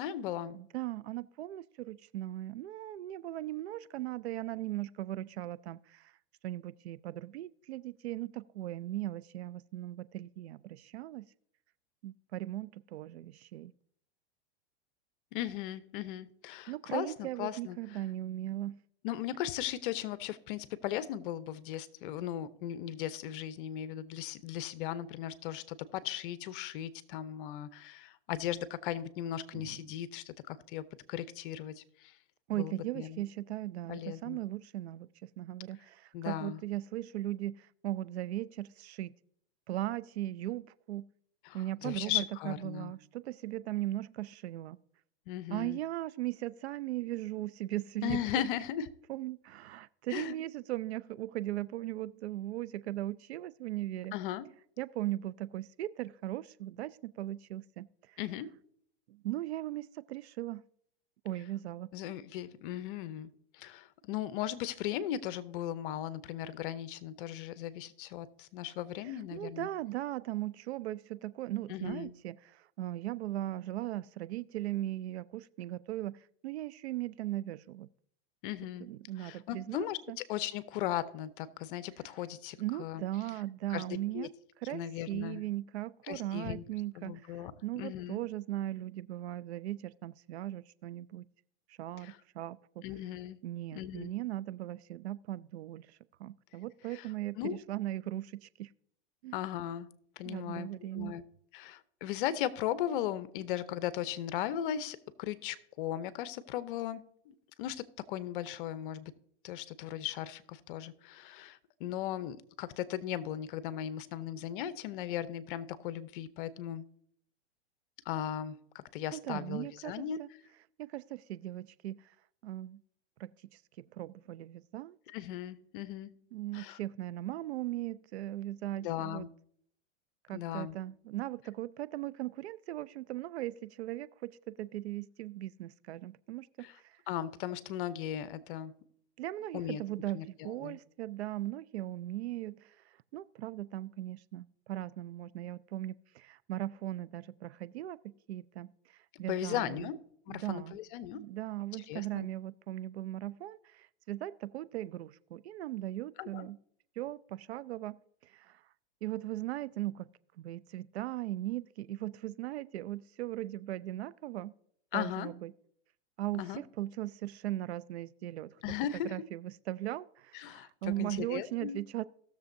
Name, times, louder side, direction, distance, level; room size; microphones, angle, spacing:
voice 1, 0.0-0.6 15.3-17.8 19.0-32.2 32.5-33.2 33.9-34.4 36.1-36.6 41.4-42.9 45.3-45.8 48.0-48.9 50.1-50.4 54.1-54.5 58.2-58.5 61.9-69.7 71.7-72.1 78.4-78.9 79.2-83.0 83.7-83.8 84.1-84.3 84.7-85.4 86.1-86.6 87.0-88.2 92.0-92.2 92.8-93.4 93.7-94.1 96.9-97.1 97.4-97.6 99.3-99.9 100.2-100.7 100.9-101.2 101.5-109.1 109.4-116.8 118.1-120.2 125.1-126.1 126.5-126.8 128.8-129.3 130.3-130.7 136.6-136.7 137.1-138.7 139.5-139.8 140.1-140.8 149.3-150.0 150.3-151.2 151.9-152.3 156.2-156.5 164.9-165.3 166.3-166.6 168.6-169.1 170.3-171.8, left 11 dB, 55° left, 0.7 m, -37 dB
voice 2, 0.5-6.1 6.4-11.3 12.0-13.7 16.7-18.8 29.5-29.8 32.5-39.1 39.7-41.1 41.5-44.8 45.5-48.4 49.1-54.2 54.8-58.2 59.1-60.6 61.2-61.9 69.0-77.9 78.8-80.2 82.6-84.3 84.6-91.3 91.8-92.8 93.4-95.9 96.2-98.7 99.2-99.3 100.2-101.2 119.1-120.3 120.8-122.0 122.4-122.8 123.2-123.3 123.8-125.0 126.3-129.3 130.3-136.7 139.2-142.7 143.1-148.7 149.2-149.9 150.3-150.8 151.1-156.6 157.0-158.0 158.3-158.6 159.0-160.1 160.4-164.5 164.9-165.5 166.2-168.5 169.0-172.0, right 15 dB, 80° right, 0.5 m, -38 dB
18.0 x 6.8 x 2.6 m
hypercardioid pair, 125°, 32 cm